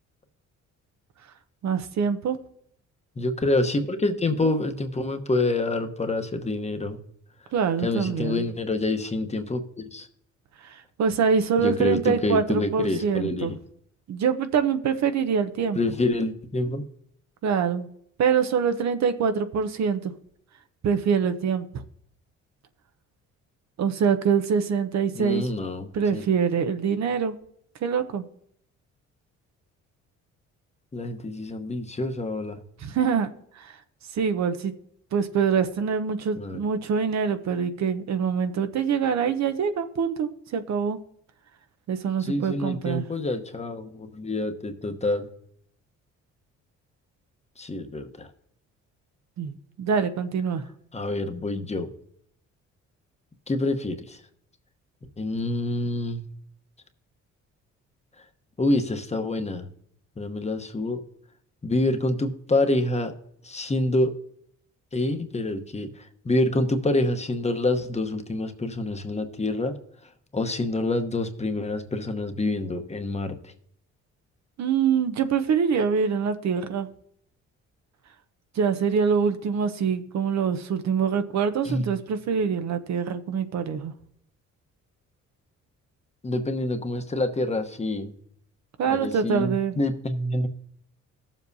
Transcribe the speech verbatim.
¿Más tiempo? Yo creo, sí, porque el tiempo, el tiempo me puede dar para hacer dinero. En Claro, cambio, si tengo también. dinero ya y sin tiempo, pues Pues ahí solo el yo creo, treinta ¿tú y qué, tú cuatro qué por crees? ¿Cuál ciento. eliges? Yo pues también preferiría el tiempo, ¿Prefiere el tiempo? claro, pero solo el treinta y cuatro por ciento prefiere el tiempo. O sea que el sesenta y seis Mm, no, sí. prefiere el dinero. Qué loco. La gente sí es ambiciosa, hola. Sí, igual sí, pues podrás tener mucho, No. mucho dinero, pero ¿y qué? El momento te llegará y ya llega, punto. Se acabó. Eso no se Sí, puede si no hay tiempo, comprar. ya chao, olvídate total. Sí, es verdad. Sí. Dale, continúa. A ver, voy yo. ¿Qué prefieres? Mm, Uy, esta está buena. Ahora me la subo. Vivir con tu pareja siendo... Ey, pero que... Vivir con tu pareja siendo las dos últimas personas en la Tierra o siendo las dos primeras personas viviendo en Marte. Mm, yo preferiría vivir en la tierra. Ya sería lo último, así como los últimos recuerdos, entonces preferiría en la tierra con mi pareja. Dependiendo cómo esté la Tierra, sí. Claro, Ahí tratar sí, de, dependiendo.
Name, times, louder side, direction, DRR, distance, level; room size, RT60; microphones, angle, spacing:
voice 1, 1.6-2.4 7.5-8.4 10.6-13.5 14.1-15.8 17.4-17.9 18.2-20.1 20.8-21.7 23.8-25.4 25.9-27.4 27.8-28.2 32.8-33.3 33.6-33.7 34.1-34.7 35.1-41.0 41.9-43.1 49.4-50.6 74.6-76.9 78.6-83.9 88.8-89.8, right 6 dB, 65° right, 9 dB, 0.8 m, -24 dB
voice 2, 3.2-7.0 7.8-10.1 11.6-13.6 15.7-16.8 25.1-26.2 30.9-32.6 36.3-36.6 42.2-45.3 47.6-48.3 50.9-51.9 53.5-54.2 55.2-56.2 58.6-59.7 60.2-61.0 61.6-63.1 63.4-64.1 64.9-65.9 66.2-69.8 70.3-73.5 81.6-82.0 86.2-88.1 88.9-90.5, left 2 dB, 20° left, 6 dB, 1.0 m, -27 dB
17.0 x 7.3 x 2.7 m, 0.70 s
cardioid pair, 90°, 30 cm